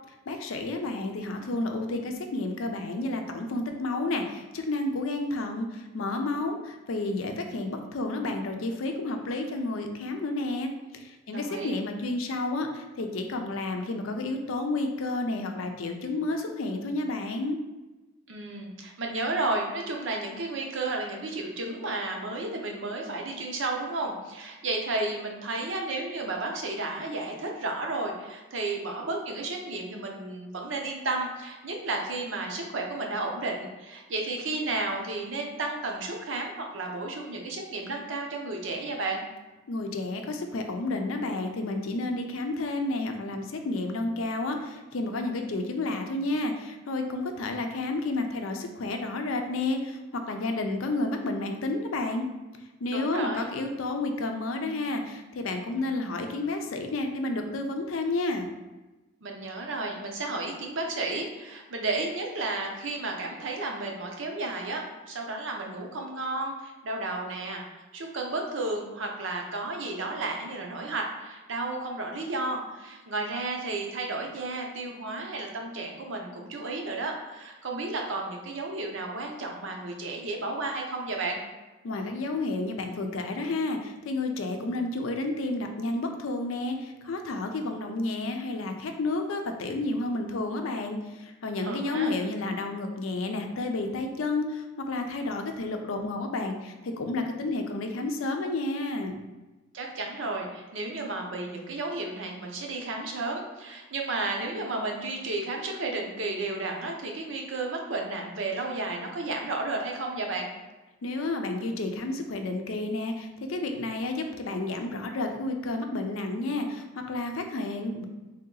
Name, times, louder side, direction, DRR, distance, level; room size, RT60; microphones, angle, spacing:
voice 1, 0.3-17.6 39.7-50.0 50.3-52.3 52.8-58.5 81.8-99.2 111.0-118.0, left 2 dB, 90° left, 5 dB, 0.5 m, -31 dB
voice 2, 11.3-11.8 18.3-39.2 52.9-53.5 59.2-81.4 91.6-92.1 99.7-110.5, right 2 dB, 70° right, 1 dB, 0.7 m, -32 dB
3.5 x 2.7 x 3.8 m, 1.1 s
head